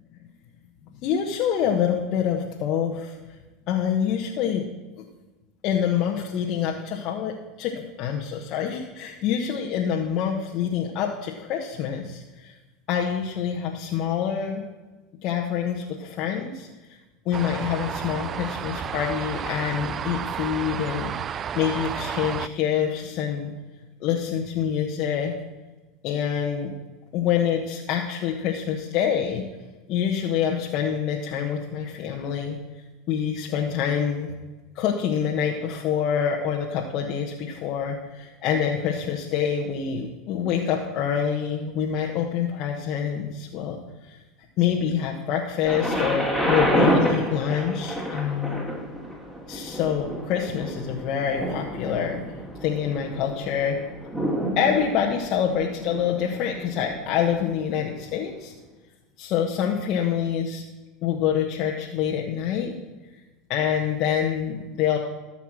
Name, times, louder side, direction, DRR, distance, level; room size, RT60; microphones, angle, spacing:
voice 1, 1.0-3.2 3.7-4.6 5.6-12.5 12.9-14.6 15.2-16.7 17.2-23.5 24.0-25.3 26.0-26.7 27.1-29.4 29.9-32.6 33.1-34.3 34.7-44.2 44.6-48.6 49.5-52.2 52.6-53.8 54.5-58.5 59.2-60.6 61.0-62.7 63.5-65.0, left 8 dB, 55° left, 0 dB, 1.3 m, -26 dB
sound 1, 17.3-22.5, right 8 dB, 35° right, 0.4 m, -32 dB
Thunder, 45.7-57.5 58.3-58.4, equal, 5° right, 3.4 m, -28 dB
14.0 x 5.9 x 6.2 m, 1.2 s
hypercardioid pair, 90°, 0 cm